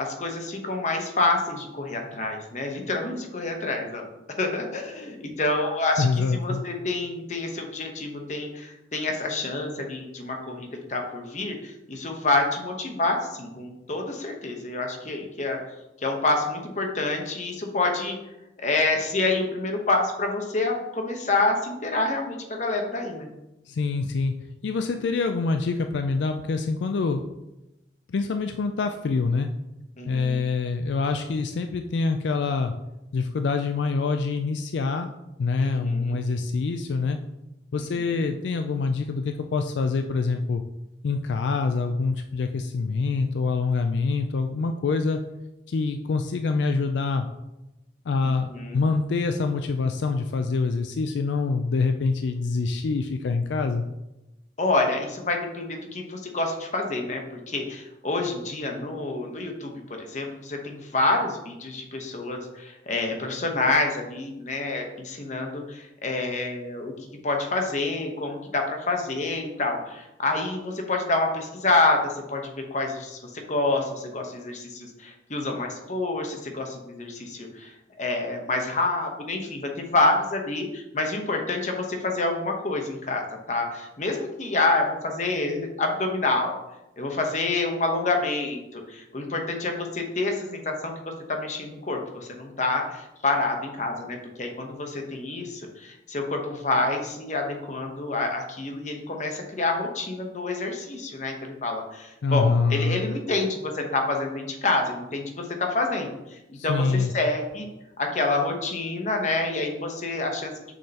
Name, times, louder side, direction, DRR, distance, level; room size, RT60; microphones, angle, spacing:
voice 1, 0.0-4.0 4.4-6.1 6.3-15.6 16.0-18.2 18.6-23.3 30.0-30.4 35.6-36.2 37.9-38.2 48.2-48.8 54.6-59.7 60.0-66.9 67.2-83.2 83.5-86.6 87.0-107.7 108.0-110.7, left 2 dB, 40° left, 3 dB, 1.0 m, -27 dB
voice 2, 6.0-6.6 23.7-24.3 24.6-27.2 28.1-29.5 30.1-32.7 33.1-35.1 35.4-37.2 37.7-40.6 41.0-45.2 45.7-47.3 48.1-53.9 102.2-103.0 106.5-107.1, left 4 dB, 75° left, 6 dB, 0.4 m, -25 dB
6.5 x 6.3 x 2.9 m, 0.95 s
head